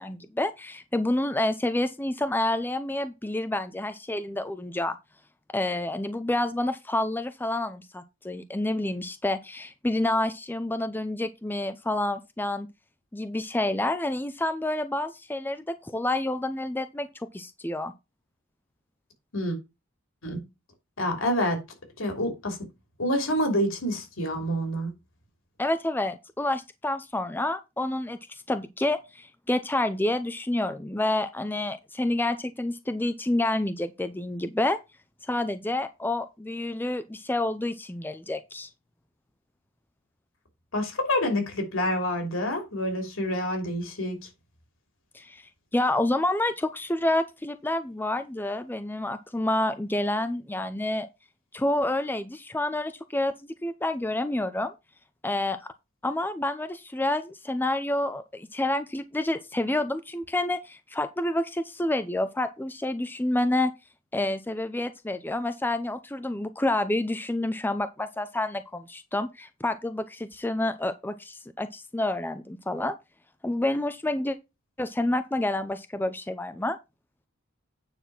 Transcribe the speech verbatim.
gibi ve bunun, eee, seviyesini insan ayarlayamayabilir bence her şey elinde olunca. Eee, hani, bu biraz bana falları falan anımsattı. Eee, ne bileyim, işte, birine aşığım, bana dönecek mi falan filan gibi şeyler. Hani, insan böyle bazı şeyleri de kolay yoldan elde etmek çok istiyor. Hıı. Hı. Ya, evet. Ce u aslında ulaşamadığı için istiyor ama ona. Evet, evet. Ulaştıktan sonra onun etkisi tabii ki geçer diye düşünüyorum ve, hani, seni gerçekten istediği için gelmeyecek dediğin gibi. Sadece o büyülü bir şey olduğu için gelecek. Başka böyle ne klipler vardı? Böyle sürreal, değişik. Ya, o zamanlar çok sürreal klipler vardı. Benim aklıma gelen, yani, çoğu öyleydi. Şu an öyle çok yaratıcı klipler göremiyorum. Eee, ama ben böyle sürreal senaryo içeren klipleri seviyordum. Çünkü, hani, farklı bir bakış açısı veriyor. Farklı bir şey düşünmene, eee, sebebiyet veriyor. Mesela, hani, oturdum bu kurabiyeyi düşündüm şu an. Bak, mesela seninle konuştum. Farklı bakış açısını ö bakış açısını öğrendim falan. Ha, bu benim hoşuma gidiyor. Senin aklına gelen başka böyle bir şey var mı?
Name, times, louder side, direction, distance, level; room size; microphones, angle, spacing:
voice 1, 0.0-5.0 5.5-12.7 13.1-17.9 25.6-34.8 35.3-38.7 45.1-45.4 45.7-51.1 51.5-53.4 53.6-54.7 55.2-55.6 56.0-63.7 64.1-73.0 73.4-74.4 74.8-76.8, left 1 dB, 10° left, 0.5 m, -28 dB
voice 2, 21.0-21.6 22.0-22.7 23.0-24.9 40.7-44.3, equal, 75° left, 3.0 m, -27 dB
9.3 x 4.2 x 5.9 m
head